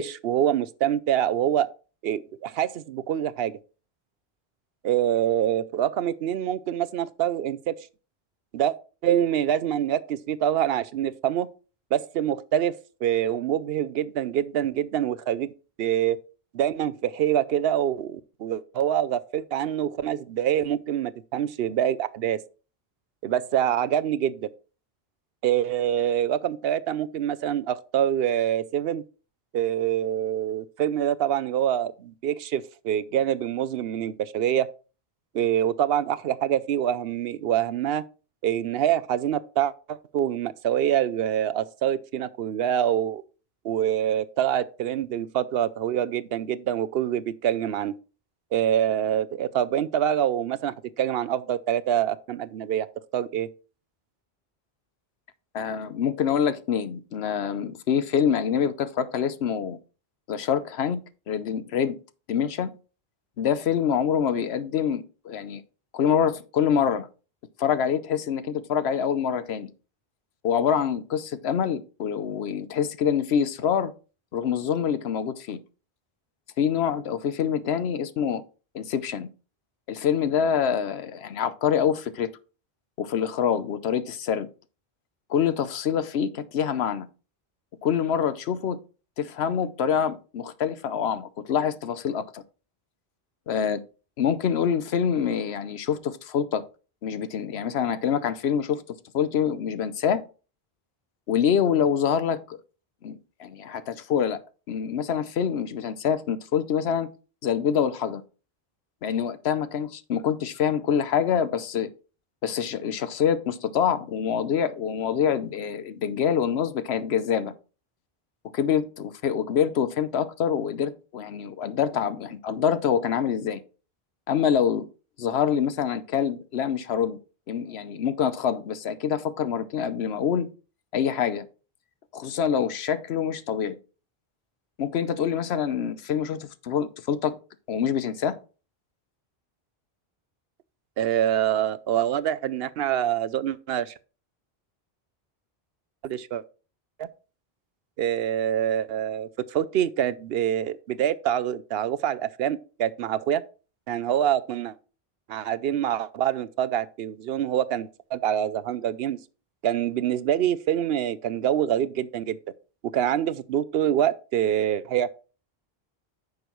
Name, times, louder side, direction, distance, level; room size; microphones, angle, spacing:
voice 1, 0.0-1.7 2.0-3.6 4.8-7.7 8.5-8.7 9.0-11.5 11.9-15.5 15.8-16.2 16.5-22.4 23.2-24.5 25.4-29.0 29.5-34.7 35.3-38.0 38.4-43.2 43.6-47.9 48.5-52.9 53.1-53.5 141.0-143.9 146.0-146.4 147.0-147.1 148.0-153.4 153.9-154.7 155.3-159.2 159.6-162.4 162.9-165.1, right 10 dB, 75° right, 0.8 m, -25 dB
voice 2, 55.5-59.8 60.3-61.0 61.3-62.0 62.3-62.7 63.4-65.6 65.9-67.1 67.6-69.7 70.4-73.9 74.3-75.6 76.6-78.4 78.7-79.3 79.9-82.3 83.0-84.5 85.3-87.1 87.8-88.8 89.2-92.4 93.5-93.8 94.2-96.6 97.0-98.8 99.1-100.2 101.3-102.6 103.0-104.4 104.7-107.1 107.4-108.2 109.0-111.9 112.4-117.5 118.5-123.6 124.3-124.9 125.2-127.2 127.5-130.5 130.9-131.5 132.1-133.7 134.8-137.4 137.7-138.4, left 8 dB, 90° left, 1.0 m, -25 dB
9.5 x 6.5 x 3.0 m
omnidirectional pair, 1.0 m